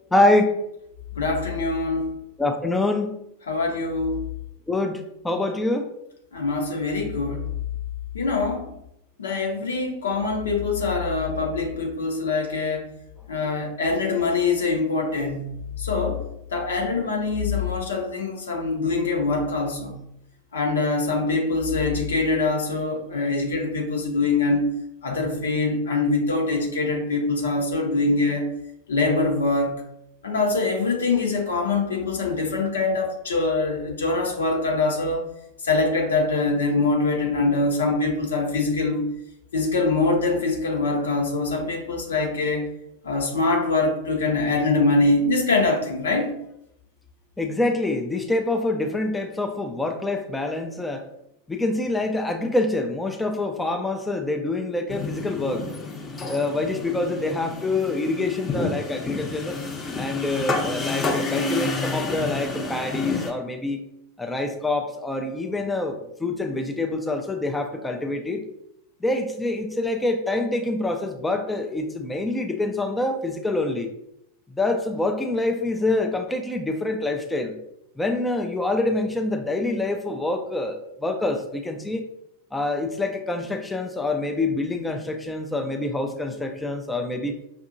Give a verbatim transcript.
Hi, Good afternoon. good afternoon. How are you? Good. How about you? I'm also very good. You know, the every common peoples are uh, public peoples like uh, uh, earned money is important. So the earned money is the most of the things I'm doing a work also, and uh, some people's educated also uh, educated people's doing an other field, and without educated people's also doing a labor work, and also everything is a common people's and different kind of jo- genres work, and also selected that uh, they're motivated, and uh, some people's are physical physical more than physical work also, some people's like a, uh smart work to can earn money, this kind of thing, right? Exactly. This type of uh, different types of work-life balance, uh, we can see like agriculture. Most of uh, farmers uh, they're doing like a physical work. Uh, why just because they have to irrigation the like agriculture and uh, uh, like uh, cultivate some of the like paddies or maybe uh, rice crops or even uh, fruits and vegetables also they have to cultivate it. They it's it's like a time-taking process, but uh, it's mainly depends on the physical only. That's working life is a completely different lifestyle. When uh, you already mentioned the daily life of work uh, workers, we can see uh, it's like a constructions or maybe building constructions or maybe house constructions or maybe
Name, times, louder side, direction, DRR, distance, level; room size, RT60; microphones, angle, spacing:
voice 1, 0.1-0.6 2.4-3.2 4.7-5.9 47.4-51.1 51.5-55.7 56.3-59.6 60.0-63.8 64.2-68.4 69.0-73.9 74.6-77.6 78.0-82.0 82.5-87.3, left 2 dB, 10° left, 4 dB, 0.5 m, -26 dB
voice 2, 1.1-2.1 3.5-4.2 6.3-7.5 8.1-8.7 9.2-12.9 13.3-16.2 16.5-20.0 20.5-24.7 25.0-28.5 28.9-29.8 30.2-35.3 35.6-39.1 39.5-42.7 43.0-46.3, left 3 dB, 75° left, 1 dB, 1.0 m, -24 dB
sound 1, 54.9-63.3, left 3 dB, 25° left, 0.8 m, -29 dB
6.0 x 2.6 x 2.6 m, 0.80 s
figure-of-eight pair, 90°, 0 cm